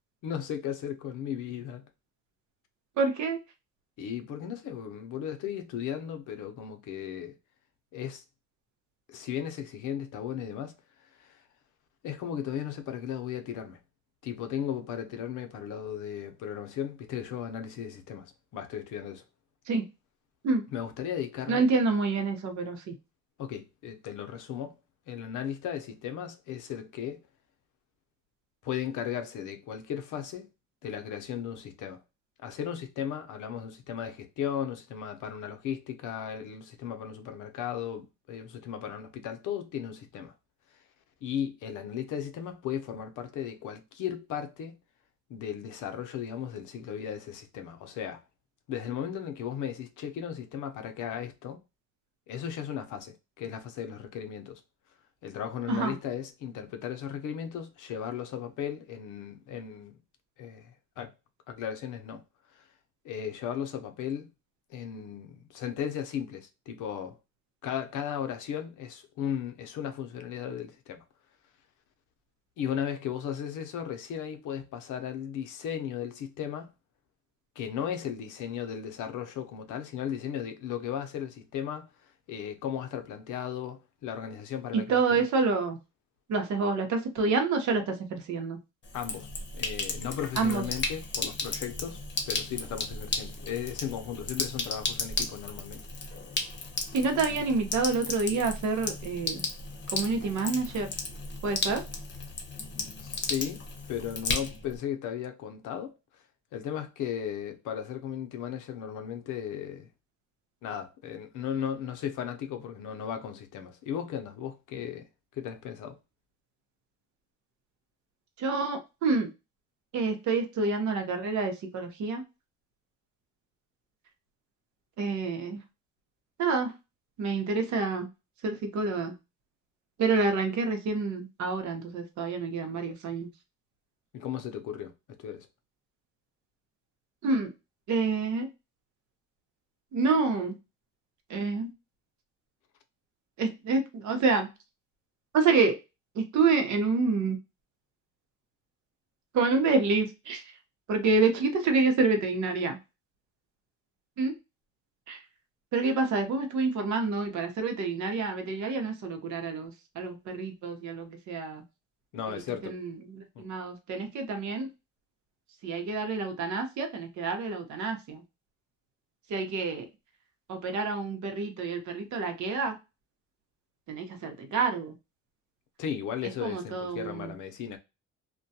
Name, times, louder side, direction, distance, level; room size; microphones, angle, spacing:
voice 1, 0.2-1.8 4.0-7.3 7.9-8.2 9.1-10.7 11.2-11.4 12.0-13.8 14.2-19.2 20.7-21.6 23.4-24.8 25.1-27.2 28.6-30.5 30.8-32.0 32.4-40.3 41.2-44.7 45.3-48.2 48.7-51.6 52.3-54.6 55.2-60.0 60.4-61.1 61.5-62.2 62.5-62.7 63.0-64.3 64.7-67.2 67.6-71.0 72.6-76.7 77.6-85.0 88.9-95.9 103.0-103.6 103.9-105.9 106.5-109.9 110.6-115.1 115.3-116.0 134.1-134.9 135.2-135.5 162.1-162.8 163.4-163.5 175.8-177.8, left 9 dB, 85° left, 0.6 m, -36 dB
voice 2, 3.0-3.4 19.6-19.9 20.4-20.7 21.5-23.0 55.7-56.0 84.7-85.8 86.3-88.6 90.4-90.6 96.9-99.4 99.9-100.9 101.4-101.8 118.4-119.3 119.9-122.2 125.0-125.6 126.4-126.7 127.2-128.1 128.4-129.2 130.0-133.3 137.2-137.5 137.9-138.5 139.9-140.6 141.3-141.7 143.4-144.5 145.3-145.8 146.1-147.4 149.3-150.6 150.9-152.8 154.2-154.3 155.1-155.2 155.7-161.6 162.3-164.7 165.6-168.2 169.3-169.9 170.5-172.8 173.9-174.9 176.4-177.3, right 4 dB, 70° right, 0.8 m, -28 dB
Sink (filling or washing), 88.8-104.8, left 3 dB, 40° left, 0.8 m, -35 dB
2.2 x 2.2 x 2.7 m
cardioid pair, 90°, 30 cm